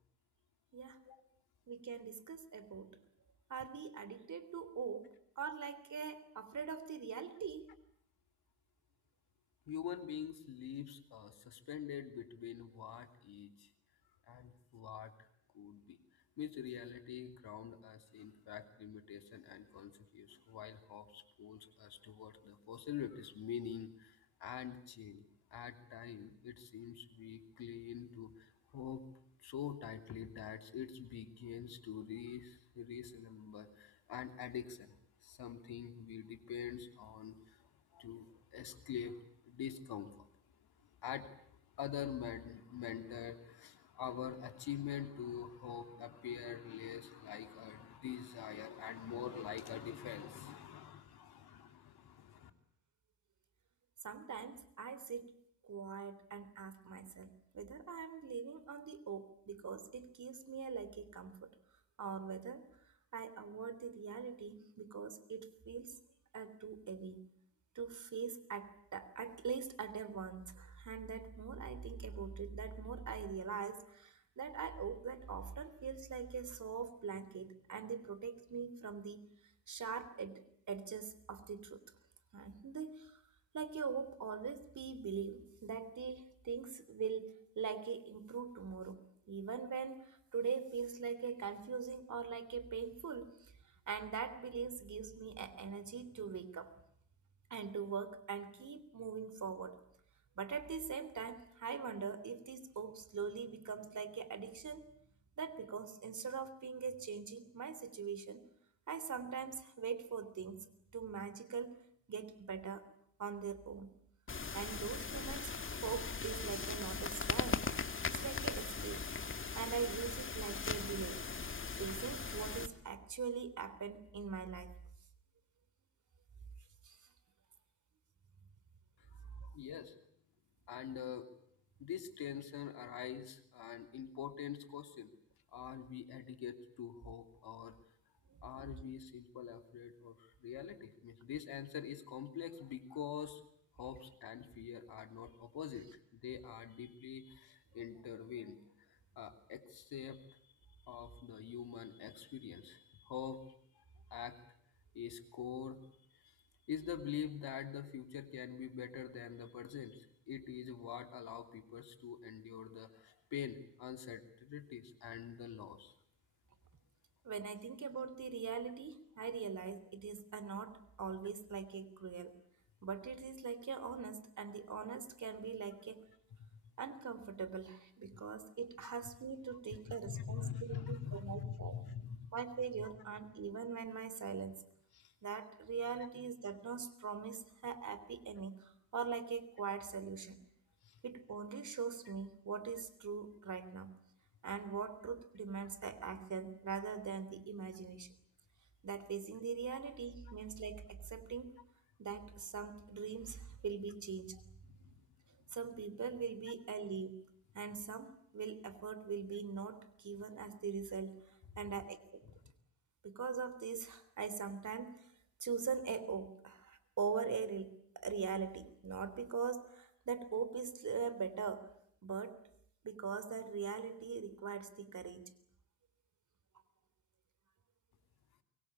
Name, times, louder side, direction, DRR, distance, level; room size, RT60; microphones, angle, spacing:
voice 1, 1.7-3.0 3.5-5.1 5.4-7.7 54.0-55.3 55.6-61.5 62.0-62.6 63.1-65.9 66.3-67.2 67.8-79.3 79.7-81.8 82.3-83.1 83.5-89.0 89.3-93.5 93.9-96.7 97.5-99.8 100.4-104.9 105.4-108.4 108.9-110.6 110.9-111.8 112.1-112.9 113.2-114.0 114.5-117.7 118.1-119.0 119.6-121.2 121.8-124.7 126.8-127.0 138.3-138.4 167.2-172.3 172.8-176.0 176.8-181.8 182.3-184.6 185.2-190.4 191.0-193.9 194.4-198.1 198.8-201.5 202.0-204.3 205.5-207.2 207.5-212.2 213.0-214.9 215.4-221.7 222.0-222.4 222.8-225.3, right 6 dB, 40° right, 15 dB, 3.5 m, -42 dB
voice 2, 9.7-13.7 14.3-15.1 15.5-16.0 16.4-25.2 25.5-29.0 29.4-35.0 35.2-40.3 41.0-52.5 129.4-129.9 130.7-131.3 131.8-135.1 135.5-137.8 138.4-143.4 143.8-150.4 150.9-153.4 153.7-153.8 154.1-154.4 154.9-155.8 156.2-156.3 156.7-165.9 179.9-182.3 182.8-182.9 184.9-185.1 190.8-191.0 204.8-205.0 212.3-212.4, left 9 dB, 50° left, 8 dB, 3.1 m, -45 dB
sound 1, 114.3-122.7, left 5 dB, 25° left, 2.5 m, -40 dB
24.0 x 24.0 x 8.5 m, 0.67 s
hypercardioid pair, 60°, 46 cm